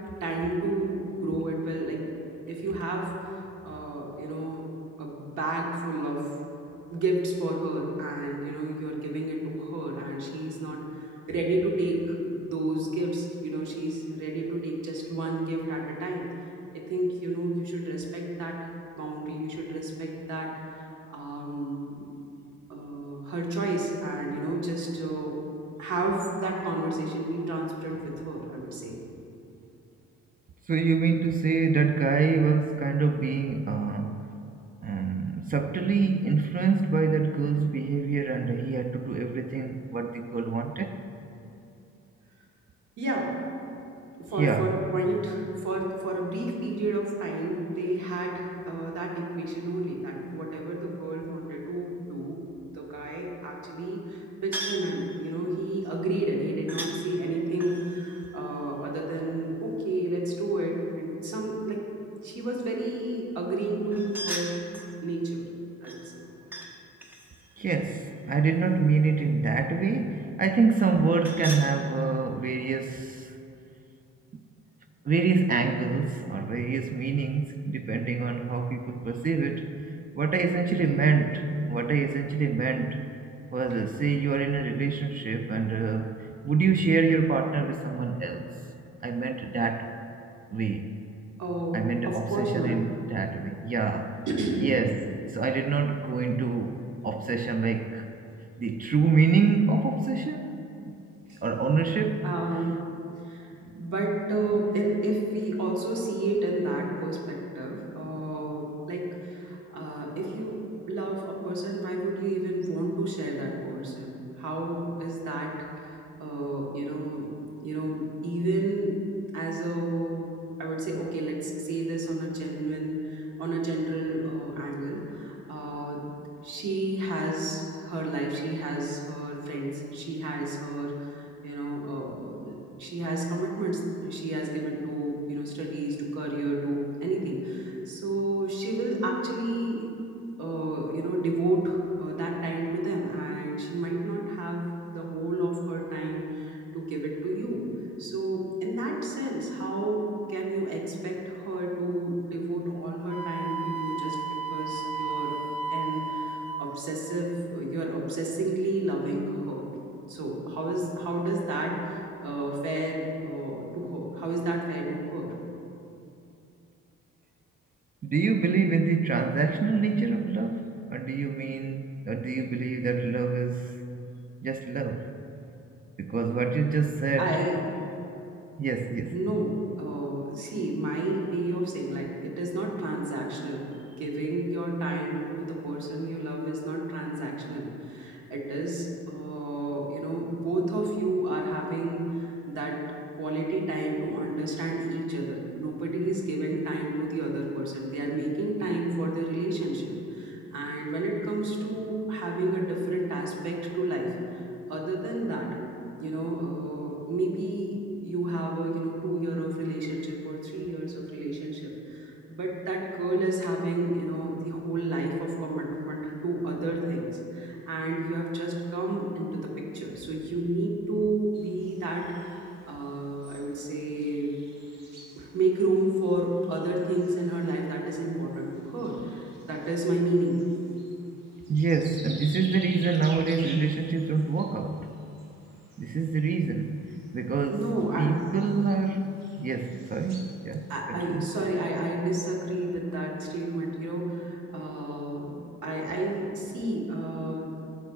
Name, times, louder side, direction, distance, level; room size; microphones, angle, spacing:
voice 1, 0.2-2.1 2.5-4.7 5.0-6.3 6.9-16.2 16.7-22.1 22.7-25.4 25.8-28.9 43.0-43.4 44.2-52.4 52.7-61.8 62.2-64.6 65.0-65.4 65.8-66.2 80.7-81.1 91.4-92.8 94.3-94.7 101.3-101.4 102.2-102.9 103.2-110.6 110.9-119.0 119.3-139.9 140.4-147.6 148.0-155.3 155.7-159.7 160.1-165.3 177.2-177.8 179.1-183.7 184.0-192.8 193.2-205.5 206.0-224.4 225.1-230.4 237.5-238.2 240.7-247.5, right 2 dB, 75° right, 1.4 m, -31 dB
voice 2, 30.7-34.3 34.8-41.0 44.4-44.8 67.6-73.3 74.3-74.4 75.0-79.7 80.1-83.0 83.5-88.5 89.0-89.9 90.5-90.9 91.7-94.2 94.6-98.1 98.6-100.6 100.8-101.0 101.4-102.3 104.5-104.7 168.0-173.8 174.4-175.1 176.0-177.4 178.6-179.1 231.5-234.9 235.8-236.7 237.1-237.7 238.0-239.1 239.4-240.6 240.9-241.2, right 5 dB, 30° right, 0.4 m, -26 dB
sound 1, 54.5-54.9 56.7-57.0 57.6-59.4 63.9-65.0 65.8-66.7 67.0-68.9 70.8-71.7, right 1 dB, 5° right, 0.8 m, -38 dB
Wind instrument woodwind instrument, 153.1-156.6, right 5 dB, 60° left, 0.7 m, -33 dB
sound 2, 221.3-240.8, right 2 dB, 60° right, 1.4 m, -49 dB
11.0 x 7.0 x 2.3 m
cardioid pair, 90°, 30 cm